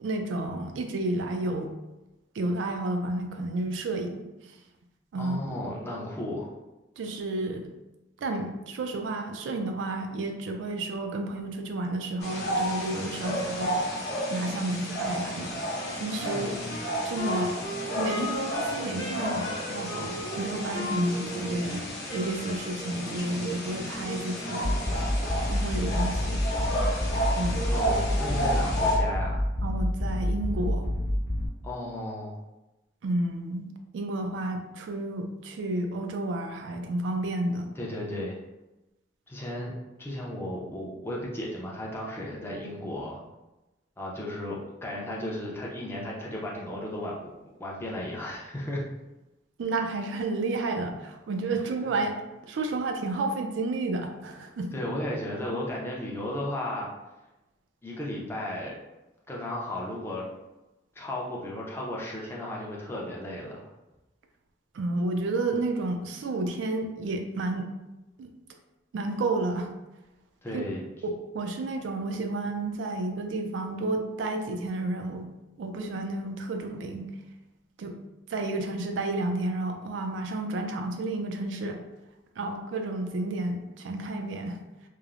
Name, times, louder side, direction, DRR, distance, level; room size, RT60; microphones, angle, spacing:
voice 1, 0.0-1.7 2.3-4.2 5.1-5.6 7.0-7.7 8.2-13.8 14.3-15.6 15.9-16.6 17.0-17.5 18.0-21.8 22.1-24.8 25.5-26.4 27.3-27.7 29.6-30.9 33.0-37.7 49.6-52.1 52.4-54.7 64.7-67.7 68.2-68.3 68.9-69.7 70.5-70.6 71.0-75.3 75.6-77.0 77.8-78.0 78.3-81.8 82.4-84.6, right 2 dB, 85° right, 4 dB, 0.3 m, -31 dB
voice 2, 5.2-6.5 16.3-16.8 27.7-29.5 31.6-32.4 37.7-38.4 39.3-39.7 40.0-43.2 44.0-47.3 47.6-48.8 54.7-56.9 57.8-58.8 59.3-60.2 61.0-63.7 70.4-70.8, left 1 dB, 15° left, -4 dB, 0.4 m, -34 dB
sound 1, 12.2-29.0, equal, 60° left, 0.8 m, -32 dB
Wind instrument woodwind instrument, 15.8-23.2, left 2 dB, 90° left, 0.5 m, -38 dB
sound 2, 24.6-31.5, left 1 dB, 65° right, 0.7 m, -28 dB
3.0 x 2.0 x 2.4 m, 1.0 s
head